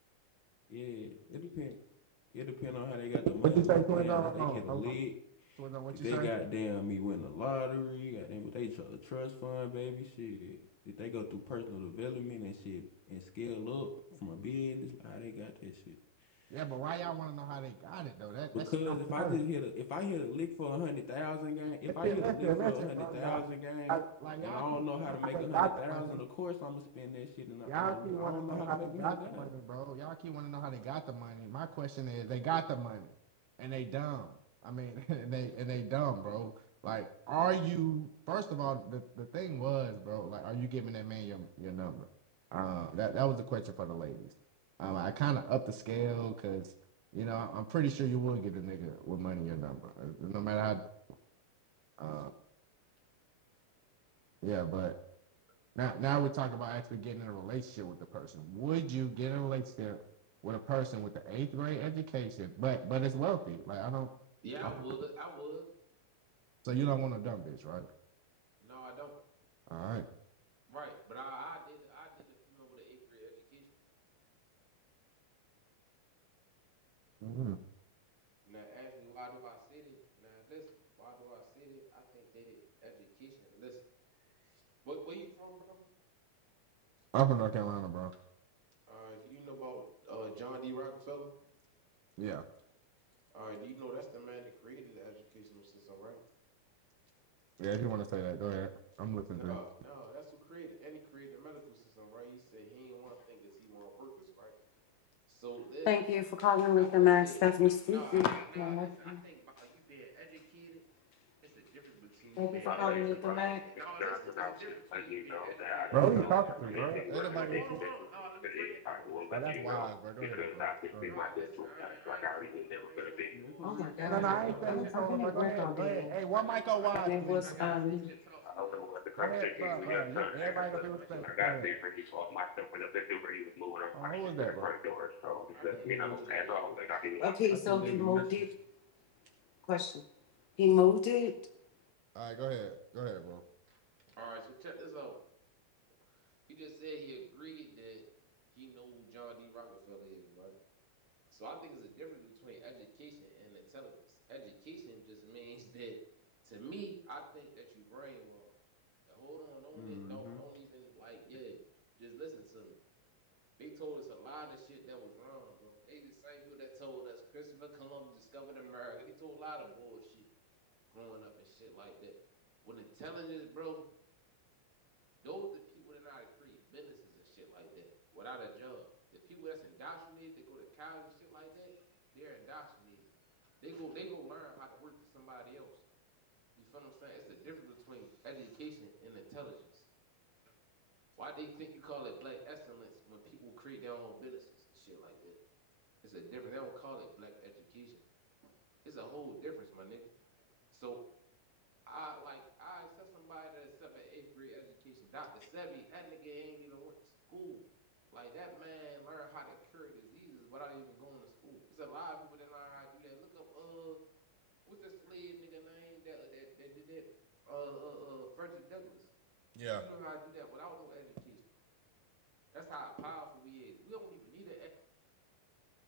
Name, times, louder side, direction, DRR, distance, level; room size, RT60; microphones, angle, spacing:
voice 1, 0.7-1.7 2.3-5.1 5.5-5.7 6.0-16.0 18.5-24.0 24.4-29.5 123.3-124.7 135.9-136.2 137.7-138.2 159.8-160.4, left 5 dB, 55° left, 6 dB, 1.5 m, -39 dB
voice 2, 3.4-5.0 5.6-6.3 16.5-19.4 22.0-23.4 23.9-26.2 27.7-33.1 33.6-34.3 34.6-36.5 36.8-42.1 42.5-44.2 44.8-46.7 47.1-50.8 52.0-52.3 54.4-54.9 55.8-60.0 60.4-64.1 64.6-64.7 66.6-67.9 69.7-70.0 77.2-77.6 87.1-88.1 92.2-92.4 97.6-98.7 99.0-99.6 115.9-117.8 119.3-120.7 120.9-121.2 124.1-127.7 129.2-131.7 133.9-134.7 142.1-143.4 219.5-219.8, right 9 dB, 70° right, 8 dB, 1.5 m, -35 dB
voice 3, 64.4-65.7 68.6-69.1 70.7-73.7 78.5-83.8 84.4-85.9 88.1-88.2 88.9-91.3 93.3-96.2 99.3-104.5 105.3-105.9 106.8-107.4 107.9-110.8 111.4-116.4 116.6-116.7 117.2-119.3 121.0-125.3 126.3-128.8 129.6-131.3 135.5-136.9 143.7-143.8 144.2-145.1 146.5-148.0 148.5-150.5 151.3-156.0 156.4-158.5 159.1-161.6 162.0-162.8 163.6-170.2 170.9-172.1 172.6-173.8 175.2-178.9 179.3-181.8 182.1-183.1 183.6-185.7 186.6-189.8 191.2-195.4 196.0-198.0 198.4-198.5 198.8-200.1 200.7-201.0 201.9-207.6 208.1-214.0 214.7-217.1 217.5-219.1 219.8-221.4 222.5-224.7, right 3 dB, 45° right, 1 dB, 3.0 m, -49 dB
voice 4, 105.9-109.2 112.4-113.7 114.0-114.5 114.9-116.0 116.8-117.9 118.4-119.9 120.2-123.4 123.6-124.3 124.7-126.1 127.1-128.0 128.5-130.8 131.1-138.5 139.7-140.0 140.6-141.4, left 10 dB, 75° left, 9 dB, 2.0 m, -33 dB
17.0 x 8.1 x 5.6 m, 0.74 s
omnidirectional pair, 3.5 m